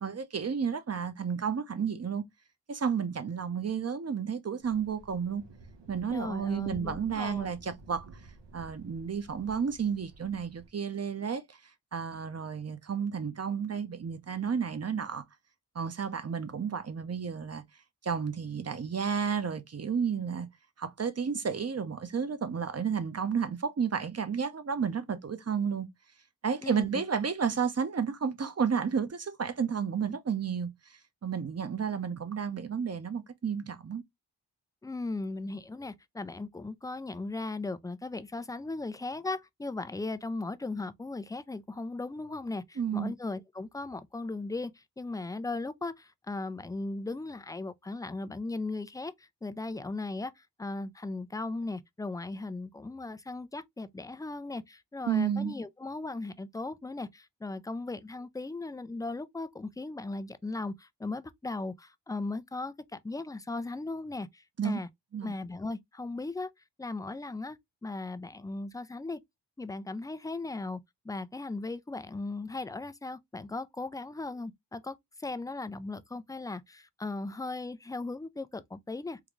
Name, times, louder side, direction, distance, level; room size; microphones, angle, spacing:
voice 1, 0.0-2.2 2.7-5.4 5.9-8.1 8.5-11.6 11.9-15.2 15.7-17.6 18.0-20.5 20.8-25.9 26.4-34.0 42.8-43.1 55.1-55.5 64.6-64.8 65.1-65.3, right 6 dB, 35° right, 0.8 m, -32 dB
Thunder, 4.6-10.7, right 2 dB, 75° right, 1.1 m, -51 dB
voice 2, 6.1-7.5 26.6-27.0 34.8-64.9 65.2-66.5 66.8-69.2 69.6-70.8 71.0-79.2, left 3 dB, 10° left, 0.4 m, -37 dB
3.8 x 2.3 x 3.0 m
cardioid pair, 50°, 43 cm